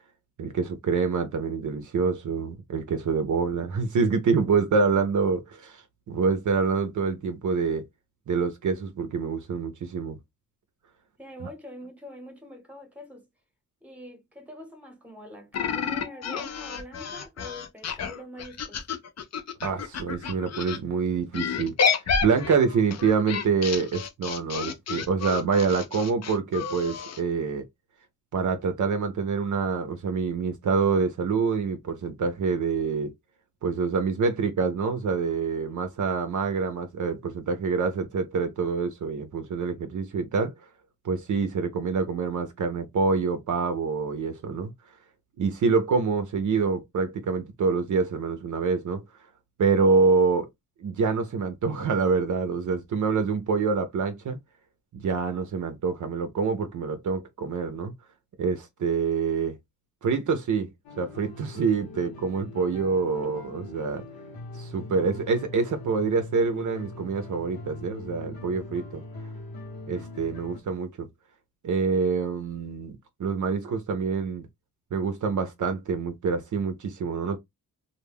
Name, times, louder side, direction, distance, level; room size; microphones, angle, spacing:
voice 1, 0.4-7.8 8.3-10.2 11.4-11.5 19.6-27.6 28.3-33.1 33.6-40.5 41.0-44.7 45.4-49.0 49.6-50.5 50.8-54.4 54.9-57.9 58.4-59.6 60.0-60.7 61.0-64.0 64.5-69.0 69.9-71.1 71.6-72.9 73.2-74.5 74.9-77.4, right 5 dB, 60° right, 0.5 m, -26 dB
voice 2, 11.2-13.3 13.8-18.8 35.7-35.8 63.2-63.3, left 1 dB, 5° right, 0.8 m, -44 dB
sound 1, 15.5-20.8 21.3-27.2, left 6 dB, 50° left, 0.4 m, -30 dB
sound 2, 60.8-70.6, left 2 dB, 75° left, 0.9 m, -42 dB
2.2 x 2.1 x 3.3 m
wide cardioid pair, 125°, 35 cm